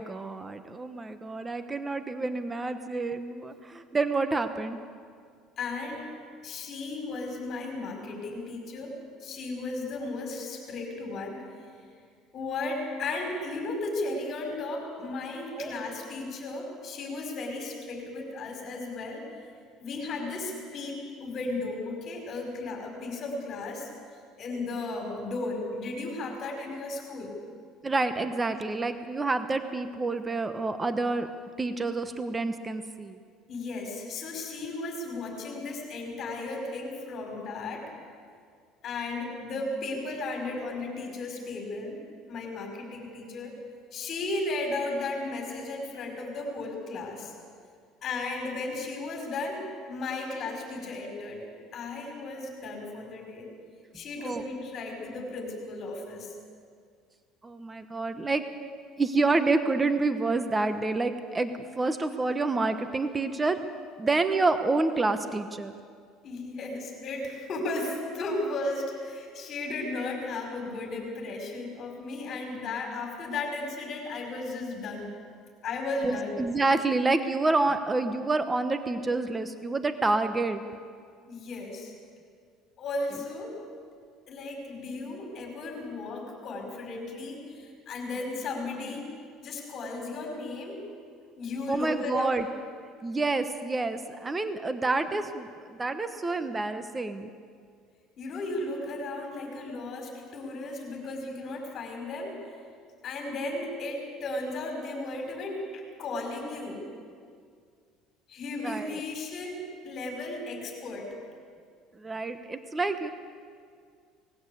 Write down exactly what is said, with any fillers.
God, oh my God, I cannot even imagine. Then what happened? And she was my marketing teacher. She was the most strict one. What? And you know, the cherry on top, my class teacher, she was very strict with us as well. We had this peep window, okay, a, gla- a piece of glass in the door. Did you have that in your school? Right, exactly. Like you have that peephole where uh, other teachers or students can see. Yes. So she was watching this entire thing from that, and the paper landed on the teacher's table, my marketing teacher. She read out that message in front of the whole class. And when she was done, my class teacher entered. I was done for the day. She took me Oh, right to the principal office. oh my God. Like your day couldn't be worse that day. Like, ec- first of all, your marketing teacher, then your own class teacher. Yes, it was the worst. She did not have a good impression of me, and that after that incident, I was just done. I was Yes, done. exactly. Like you were on, uh, you were on the teachers list. You were the target. Yes. Also, like, do you ever walk confidently and then somebody just calls your name? You Oh my look God. around. Yes, yes. I mean, uh, that is that is so embarrassing. You know, you look around like a lost tourist because you cannot find them, and then it turns out they weren't even calling you. Right, Humiliation level expert. right. It's like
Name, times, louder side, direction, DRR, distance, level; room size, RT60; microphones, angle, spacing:
voice 1, 0.0-4.8 15.6-15.7 27.8-31.3 31.6-33.2 54.2-54.4 57.4-58.4 59.0-63.6 64.0-65.7 76.0-80.6 91.7-92.4 93.0-97.3 108.6-109.0 112.0-113.1, right 3 dB, 15° right, 9 dB, 1.1 m, -28 dB
voice 2, 5.6-6.1 6.4-11.5 12.3-19.2 19.8-23.9 24.4-27.4 33.5-37.9 38.8-43.5 43.9-47.3 48.0-51.4 51.7-53.5 53.9-56.3 66.2-75.1 75.6-76.4 81.3-81.9 82.8-83.6 84.3-89.1 89.4-90.8 91.4-92.5 98.2-102.4 103.0-106.8 108.3-111.1, left 2 dB, 45° left, 1 dB, 5.3 m, -35 dB
20.0 x 16.0 x 8.5 m, 2.2 s
cardioid pair, 120°, 0 cm